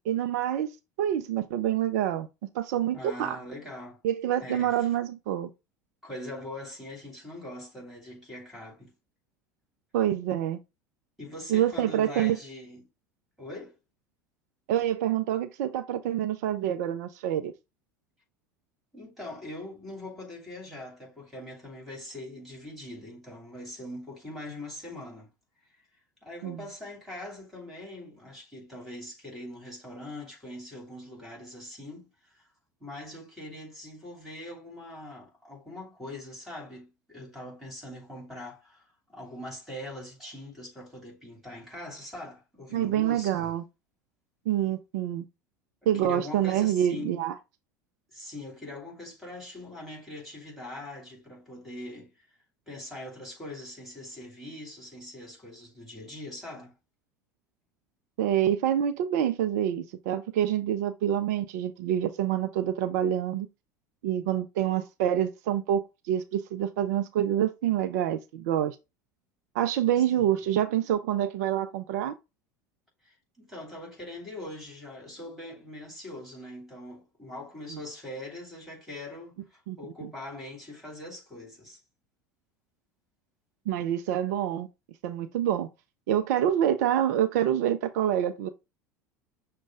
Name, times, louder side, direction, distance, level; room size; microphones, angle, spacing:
voice 1, 0.1-0.7 1.0-2.3 2.5-3.4 4.0-5.5 9.9-10.6 11.5-12.4 14.7-17.5 26.4-26.6 42.7-43.6 44.5-45.2 45.9-47.3 58.2-63.5 64.0-68.8 69.5-72.1 79.7-79.8 83.7-84.7 85.0-85.7 86.1-88.5, right 11 dB, 65° right, 0.4 m, -27 dB
voice 2, 2.9-4.0 4.4-4.9 6.0-8.9 11.2-12.9 13.4-13.8 18.9-25.3 25.7-25.8 26.2-32.5 32.8-43.6 45.8-47.3 48.1-52.3 52.7-56.7 70.2-70.3 73.0-81.8, left 1 dB, ahead, 2.7 m, -42 dB
6.3 x 2.2 x 3.5 m
figure-of-eight pair, 75°, 10 cm